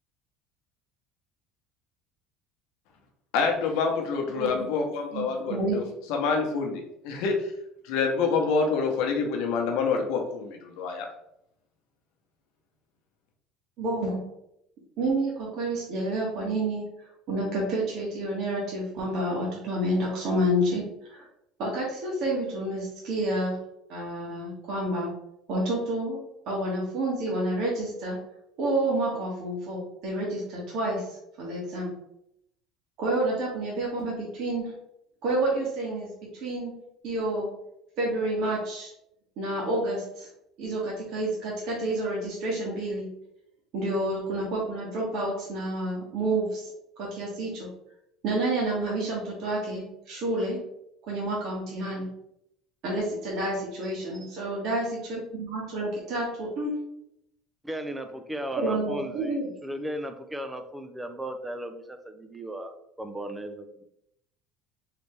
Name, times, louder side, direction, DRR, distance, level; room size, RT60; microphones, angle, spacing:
voice 1, 3.3-5.8 6.1-7.4 7.8-11.1, left 5 dB, 75° left, 2 dB, 0.9 m, -27 dB
voice 2, 4.3-4.7 5.1-5.8 13.8-14.2 15.0-16.8 17.3-21.3 21.6-23.6 23.9-25.1 25.5-26.2 26.5-28.2 28.6-31.0 31.4-31.9 33.0-34.7 35.2-36.7 37.0-37.5 38.0-38.9 39.4-40.3 40.6-43.1 43.7-46.7 47.0-47.7 48.2-50.6 51.1-52.1 52.8-56.7 58.6-59.5, right 1 dB, 55° right, -4 dB, 1.6 m, -29 dB
voice 3, 57.6-63.8, right 1 dB, 5° right, 7 dB, 0.4 m, -36 dB
4.0 x 3.3 x 3.3 m, 0.78 s
cardioid pair, 140°, 0 cm